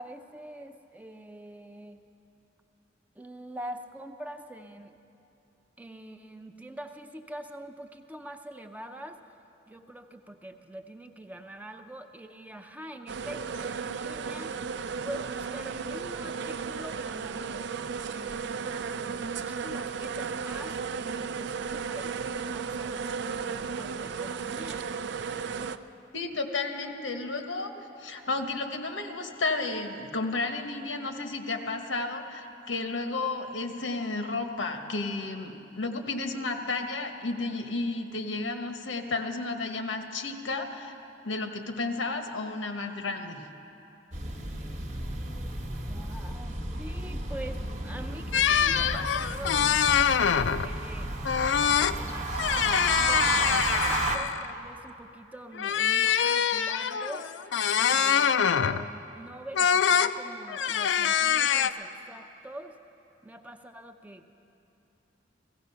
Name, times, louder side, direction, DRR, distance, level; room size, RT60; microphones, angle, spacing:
voice 1, 0.0-2.0 3.2-4.9 5.8-9.2 9.7-14.8 15.0-17.7 18.0-18.7 19.0-24.9 45.9-51.2 51.6-57.3 57.7-62.8 63.2-64.3, right 1 dB, 10° right, 6 dB, 0.5 m, -44 dB
sound 1, 13.1-25.8, right 5 dB, 65° right, 0.4 m, -34 dB
voice 2, 26.1-40.9 41.2-43.5, left 3 dB, 90° left, 6 dB, 1.2 m, -32 dB
sound 2, 44.1-54.2, right 2 dB, 40° right, 1.0 m, -33 dB
sound 3, 48.3-50.7 51.2-52.0 52.3-54.5 55.6-58.9 59.5-60.1 60.5-61.7, left 8 dB, 70° left, 0.4 m, -25 dB
16.5 x 15.5 x 5.6 m, 2.9 s
head